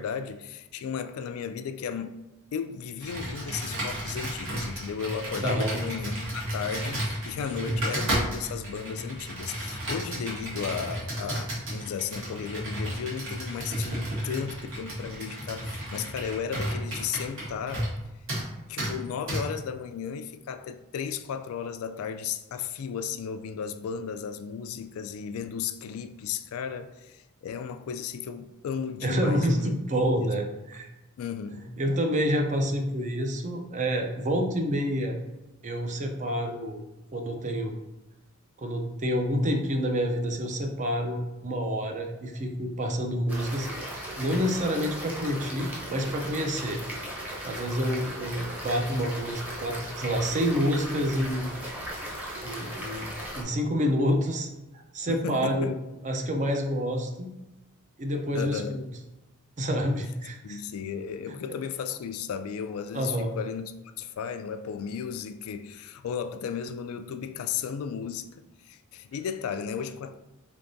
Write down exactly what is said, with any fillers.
verdade, tinha uma época na minha vida que a, eu vivia ouvindo esses rocks antigos, entendeu? Eu acordava à tarde e à noite era essas bandas antigas. Hoje, devido a, a vamos dizer assim, a correria do dia a dia, eu não tenho mais esse tanto de tempo para meditar. Mas, cara, eu era daqueles de sentar tipo nove horas da manhã e ficar até três, quatro horas da tarde a fio, assim, ouvindo as bandas, as músicas e vendo os clipes, cara. É uma coisa assim que eu amo demais. Era muito bom, né? Uhum. Eu também já passei por isso. É, volta e meia eu separo, quando eu tenho, quando eu tenho algum tempinho da minha vida, assim, eu separo uma hora e fico passando músicas, não necessariamente para curtir, mas para conhecer. Às vezes eu, eu bato uma música, sei lá, cem músicas em, em cinco minutos, separo as que eu mais gosto e depois eu escuto. Sabe? Sim, é porque eu também faço isso, sabe? Eu às vezes uhum. fico ali no Spotify, no Apple Music, ou até mesmo no YouTube caçando música. E detalhe, né? Hoje com a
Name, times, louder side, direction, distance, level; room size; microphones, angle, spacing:
voice 1, 0.0-2.2 2.5-17.9 18.7-29.7 30.2-30.5 31.2-31.6 55.1-55.8 58.3-58.8 60.4-70.1, left 7 dB, 80° left, 0.3 m, -35 dB
Computer keyboard, 3.0-18.0 18.3-18.5 18.8-18.9 19.3-19.4, right 1 dB, 65° right, 1.4 m, -33 dB
voice 2, 5.4-5.8 29.0-30.9 31.6-35.2 35.6-36.8 37.1-37.7 38.6-46.8 47.4-51.5 52.4-54.5 54.7-55.7 56.0-57.3 58.0-58.8 59.6-60.6 61.3-61.4 62.9-63.3, equal, 35° right, 0.5 m, -28 dB
sound 1, 43.3-53.4, right 1 dB, 10° right, 0.7 m, -37 dB
3.7 x 3.4 x 2.6 m
head